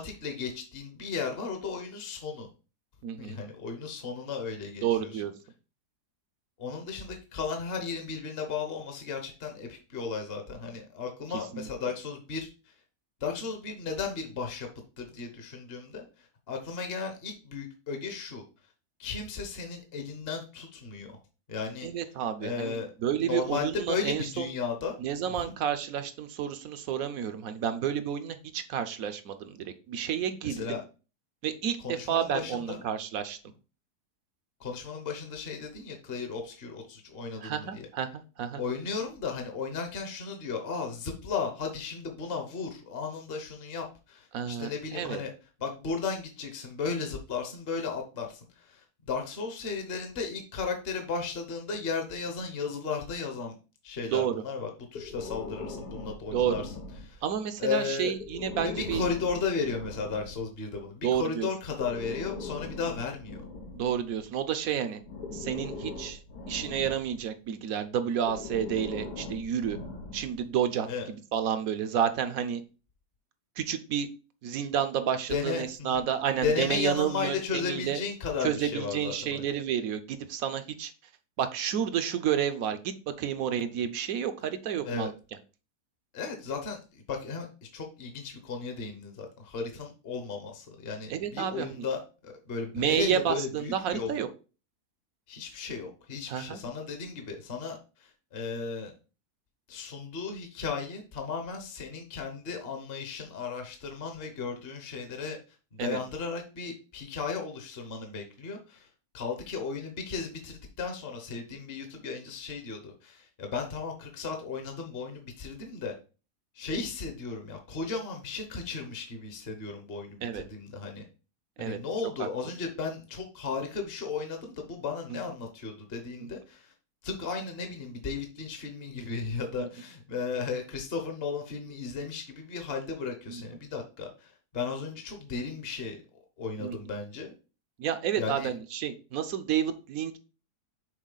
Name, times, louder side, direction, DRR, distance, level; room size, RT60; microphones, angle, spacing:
voice 1, 0.0-2.5 3.2-5.2 6.6-12.5 13.2-14.7 15.0-18.4 19.0-21.1 21.5-21.9 22.4-22.9 23.2-25.0 25.2-25.5 30.4-30.8 31.8-32.9 34.6-37.8 38.6-45.3 45.6-53.5 53.8-56.7 57.0-57.2 57.6-58.1 58.6-63.4 70.9-71.1 75.3-76.0 76.4-79.4 84.8-85.1 86.1-94.2 95.3-98.9 99.7-105.4 105.7-108.9 109.1-115.9 116.5-121.0 121.6-126.7 127.0-136.0 136.4-137.3 138.2-138.5, left 5 dB, 45° left, 4 dB, 1.0 m, -35 dB
voice 2, 3.0-3.4 4.8-5.3 11.5-11.7 21.8-24.5 25.0-30.8 31.4-33.4 37.4-38.6 44.3-45.2 54.0-54.4 56.3-56.5 57.2-59.0 61.0-61.5 63.7-65.0 65.3-66.2 66.5-69.8 70.1-72.6 73.6-74.1 74.4-78.0 78.4-80.9 81.4-82.9 83.2-85.1 91.1-91.8 92.7-94.3 96.3-96.6 105.8-106.0 120.2-120.4 121.6-121.8 122.2-122.3 125.1-125.2 126.2-126.3 129.6-129.7 133.3-133.4 136.6-136.8 137.8-140.2, right 9 dB, 65° right, 10 dB, 1.0 m, -30 dB
Breathing, 54.9-57.4 58.1-60.5 61.6-64.4 65.0-67.2 68.2-70.5, left 3 dB, 90° left, 1.9 m, -41 dB
6.4 x 3.9 x 3.8 m, 0.34 s
omnidirectional pair, 1.7 m